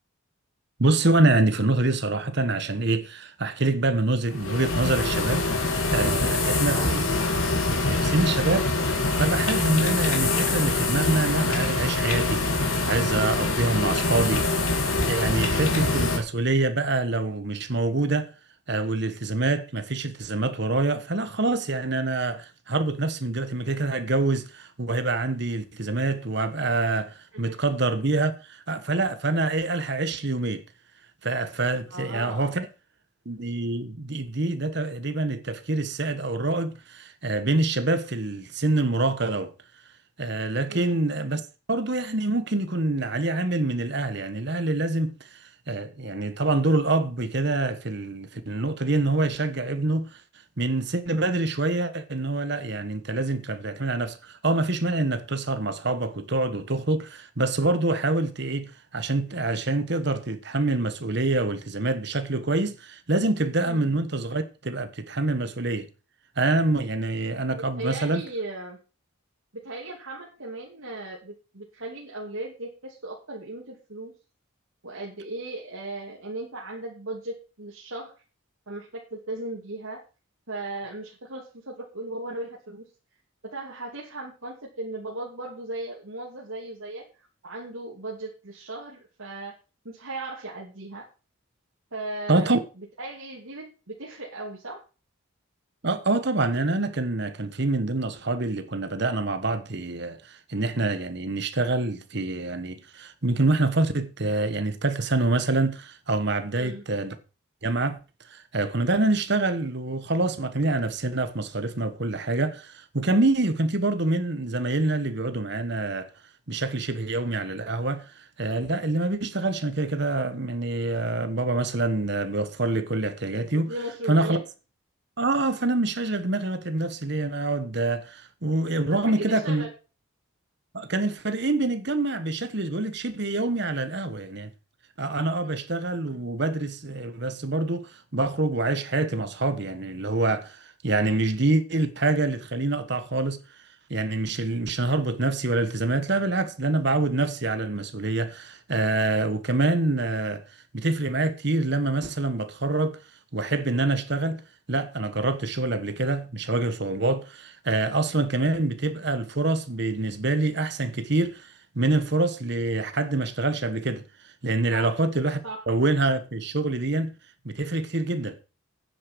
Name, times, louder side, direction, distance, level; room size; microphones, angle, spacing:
voice 1, 0.8-7.1 7.9-8.7 9.2-14.4 15.1-18.3 18.7-30.6 31.2-32.7 33.2-39.5 40.2-41.4 41.7-45.4 45.7-50.1 50.6-65.9 66.4-68.2 92.3-92.6 95.8-107.2 107.6-108.0 108.3-116.1 116.5-123.7 124.1-124.4 125.2-129.6 130.7-134.5 135.0-143.4 143.9-150.4 150.7-153.0 153.3-154.4 154.7-164.0 164.4-165.4 165.7-167.1 167.4-168.3, right 2 dB, 55° right, 1.3 m, -26 dB
sound 1, 4.3-16.2, left 2 dB, 90° left, 3.2 m, -24 dB
voice 2, 6.4-7.3 27.3-27.5 31.9-32.5 40.7-41.0 63.6-64.0 67.5-68.8 69.5-74.1 74.8-78.1 78.7-80.0 80.5-82.9 83.4-87.0 87.4-89.5 89.8-91.1 91.9-94.8 106.5-106.8 123.5-124.4 128.9-129.7 135.4-135.6 140.9-141.3 164.7-165.0 165.4-165.6, right 2 dB, 85° right, 2.9 m, -37 dB
9.8 x 8.3 x 6.2 m
head